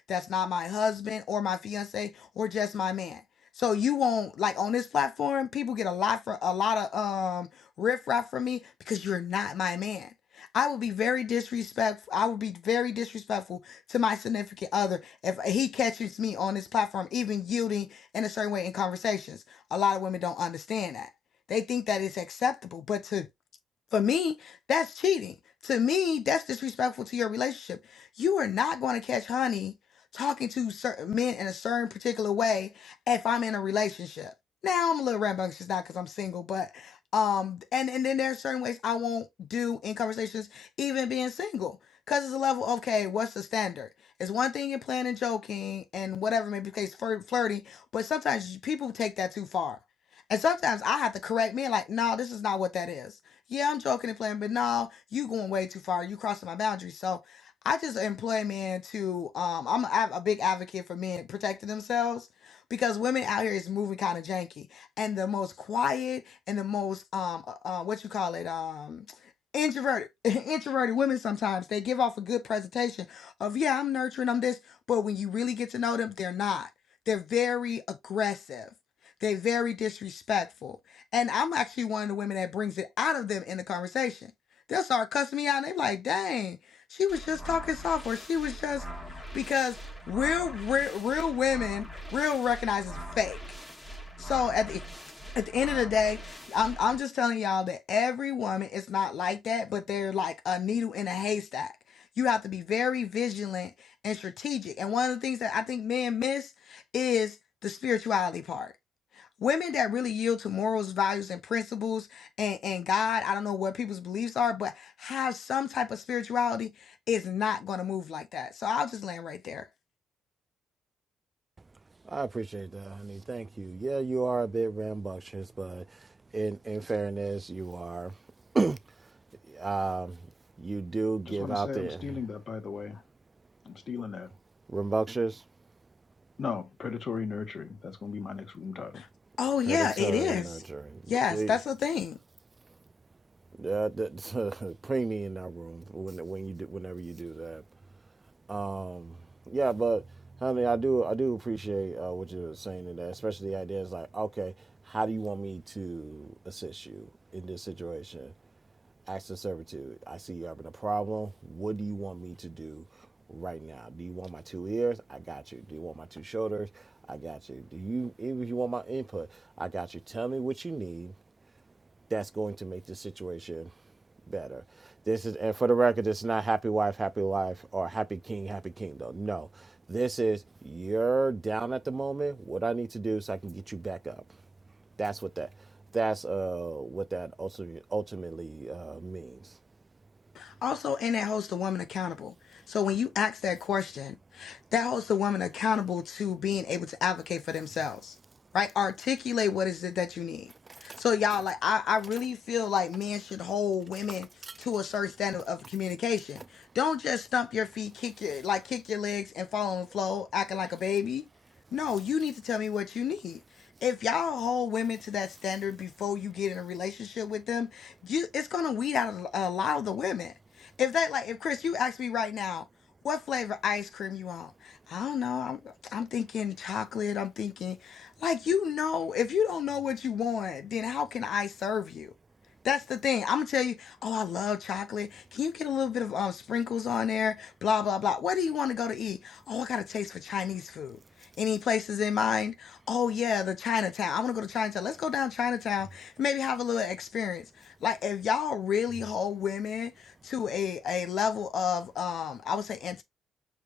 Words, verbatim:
that's not my husband or my fiance or just my man. So you won't, like on this platform, people get a lot for a lot of um riffraff from me because you're not my man. I would be very disrespectful. I would be very disrespectful to my significant other if he catches me on this platform, even yielding in a certain way in conversations. A lot of women don't understand that. They think that it's acceptable, but to for me, that's cheating. To me, that's disrespectful to your relationship. You are not going to catch honey talking to certain men in a certain particular way if I'm in a relationship. Now, I'm a little rambunctious now because I'm single, but um, and, and then there are certain ways I won't do in conversations, even being single. Because it's a level, okay, what's the standard? It's one thing you're playing and joking and whatever may be the case, flirty, but sometimes people take that too far. And sometimes I have to correct me like, no, this is not what that is. Yeah, I'm joking and playing, but no, you going way too far. You crossing my boundaries. So I just employ men to, um, I'm a, a big advocate for men protecting themselves because women out here is moving kind of janky. And the most quiet and the most, um, uh, what you call it, um, introverted, introverted women sometimes, they give off a good presentation of, yeah, I'm nurturing, I'm this. But when you really get to know them, they're not. They're very aggressive. They're very disrespectful. And I'm actually one of the women that brings it out of them in the conversation. They'll start cussing me out and they're like, dang, she was just talking soft, or she was just, because real, real, real women, real recognizes fake. So at the at the end of the day, I'm I'm just telling y'all that every woman is not like that, but they're like a needle in a haystack. You have to be very vigilant and strategic. And one of the things that I think men miss is the spirituality part. Women that really yield to morals, values, and principles and, and God, I don't know what people's beliefs are, but have some type of spirituality is not going to move like that. So I'll just land right there. I appreciate that, honey. Thank you. Yeah, you are a bit rambunctious, but in, in fairness, you are. um, you do just give out there. I'm stealing that, by the way. I'm stealing that. Rambunctious? No, predatory nurturing. That's going to be my next room title. Oh, yeah, it is. Nurturing. Yes, Please. That's the thing. Yeah, that's uh, bring me in that room when when you do, whenever you do that. Um, yeah, but honey, I do I do appreciate uh, what you're saying in that, especially the idea is like, okay, how do you want me to assist you in this situation? Acts of servitude. I see you having a problem. What do you want me to do right now? Do you want my two ears? I got you. Do you want my two shoulders? I got you. Do you, even if you want my input, I got you. Tell me what you need that's going to make the situation better. This is, and for the record, this is not happy wife, happy life, or happy king, happy kingdom. No. This is, you're down at the moment, what I need to do so I can get you back up. That's what that, that's uh, what that ultimately, ultimately uh, means. Also, and that holds the woman accountable. So when you ask that question, that holds the woman accountable to being able to advocate for themselves, right? Articulate what is it that you need. So y'all, like, I, I really feel like men should hold women to a certain standard of communication. Don't just stump your feet, kick your, like kick your legs and fall on the floor, acting like a baby. No, you need to tell me what you need. If y'all hold women to that standard before you get in a relationship with them, you, it's gonna weed out a, a lot of the women. If that, like, if Chris, you ask me right now, what flavor ice cream you want? I don't know. I'm, I'm thinking chocolate. I'm thinking, like, you know, if you don't know what you want, then how can I serve you? That's the thing. I'm gonna tell you, oh, I love chocolate. Can you get a little bit of um, sprinkles on there? Blah, blah, blah. Where do you want to go to eat? Oh, I got a taste for Chinese food. Any places in mind? Oh, yeah, the Chinatown. I want to go to Chinatown. Let's go down Chinatown and maybe have a little experience. Like, if y'all really hold women to a, a level of, um, I would say,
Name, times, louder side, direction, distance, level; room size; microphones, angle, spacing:
voice 1, 0.0-3.2 3.6-21.1 21.5-23.3 23.9-25.4 25.6-29.7 30.1-34.3 34.6-41.8 42.1-43.9 44.2-49.8 50.3-53.2 53.5-69.1 69.5-76.7 77.1-78.7 79.2-84.3 84.7-86.6 86.9-88.8 89.1-89.8 90.1-93.4 94.2-94.8 95.4-107.4 107.6-108.7 109.2-119.7 138.9-139.1 139.4-140.6 141.1-142.2 190.3-198.1 198.5-200.5 200.8-204.3 204.6-211.3 211.7-213.4 213.8-222.7 223.0-232.1 232.6-241.0 241.4-253.0, left 7 dB, 65° left, 0.5 m, -30 dB
sound 1, 87.1-97.0, right 1 dB, 15° left, 1.4 m, -42 dB
voice 2, 122.1-125.8 126.3-128.1 128.5-128.8 129.5-130.2 130.6-132.1 134.7-135.4 139.7-141.0 141.3-141.5 143.6-147.6 148.5-149.2 149.5-150.0 150.4-154.5 154.9-157.1 157.3-158.3 159.1-162.8 163.3-166.7 167.1-169.3 169.6-171.1 172.1-173.7 174.3-184.2 185.0-185.5 185.9-189.4 200.9-201.0 204.4-204.5, right 3 dB, 25° right, 0.3 m, -32 dB
voice 3, 131.3-133.0 133.6-134.3 136.4-139.0, left 5 dB, 45° left, 0.9 m, -36 dB
4.8 x 3.4 x 2.3 m
cardioid pair, 90°, 0 cm